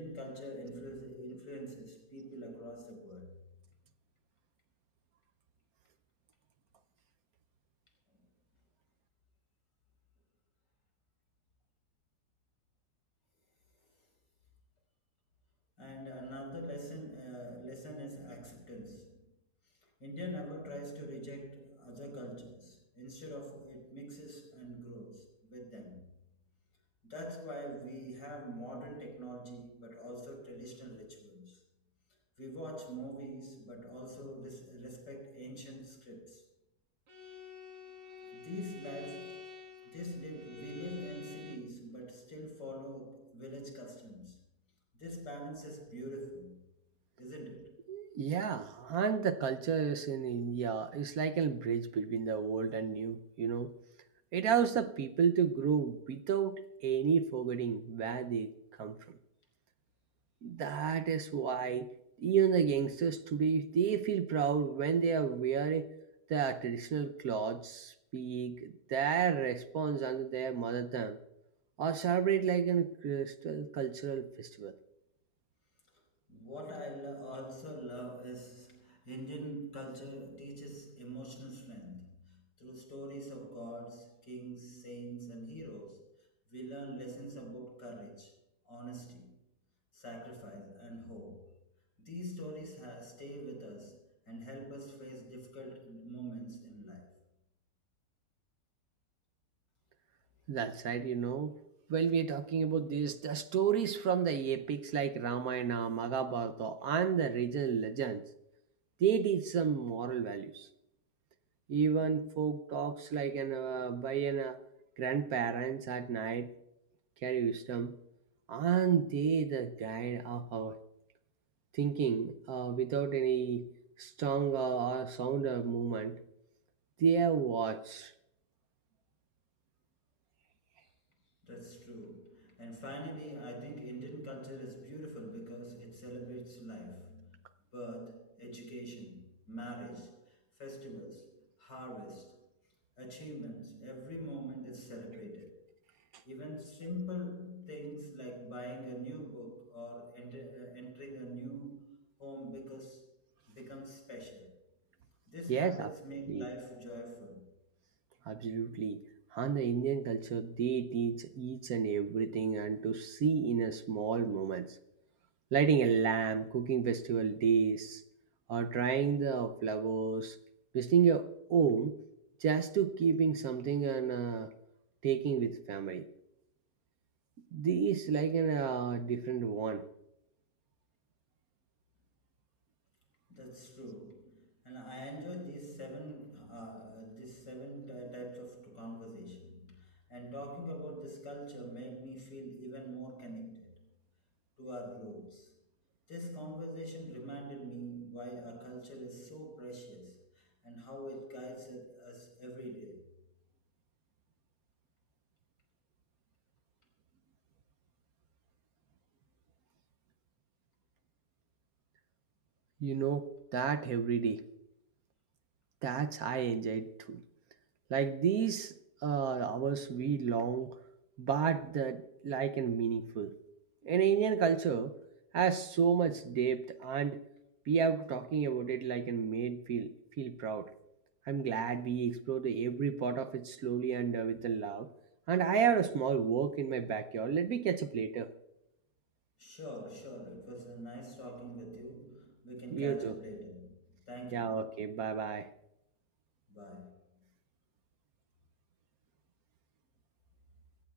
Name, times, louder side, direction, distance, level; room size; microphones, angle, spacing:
voice 1, 0.0-3.3 15.8-19.3 20.0-26.1 27.0-31.6 32.4-36.5 38.3-39.4 39.8-44.4 44.9-46.7 47.2-47.7 76.3-86.0 86.5-88.3 88.7-89.4 89.9-91.5 92.0-97.1 131.4-137.4 137.7-142.4 143.0-145.6 146.3-153.0 153.5-154.5 155.3-157.5 183.3-193.9 194.6-195.5 196.1-203.0 239.4-244.7 246.5-247.2, equal, 85° left, 5.3 m, -45 dB
Bowed string instrument, 37.1-41.8, left 6 dB, 90° right, 2.3 m, -49 dB
voice 2, 47.9-53.7 54.3-56.6 56.8-58.5 58.8-59.0 60.4-61.9 62.2-65.9 66.3-71.2 71.8-74.7 100.5-101.5 101.9-108.2 109.0-110.7 111.7-114.6 115.0-116.5 117.2-118.0 118.5-120.8 121.7-123.7 124.0-126.2 127.0-128.1 155.5-155.9 156.3-156.5 158.3-159.0 159.3-164.8 165.5-168.0 168.5-170.4 170.7-171.9 172.4-174.5 175.0-176.1 177.5-179.8 212.8-214.4 215.8-217.2 217.9-218.7 219.0-220.8 221.2-223.3 223.8-224.9 225.3-227.2 227.7-230.7 231.3-234.9 235.3-238.3 242.7-243.1 244.3-245.5, right 7 dB, 65° right, 1.1 m, -31 dB
24.5 x 16.5 x 2.4 m
omnidirectional pair, 1.8 m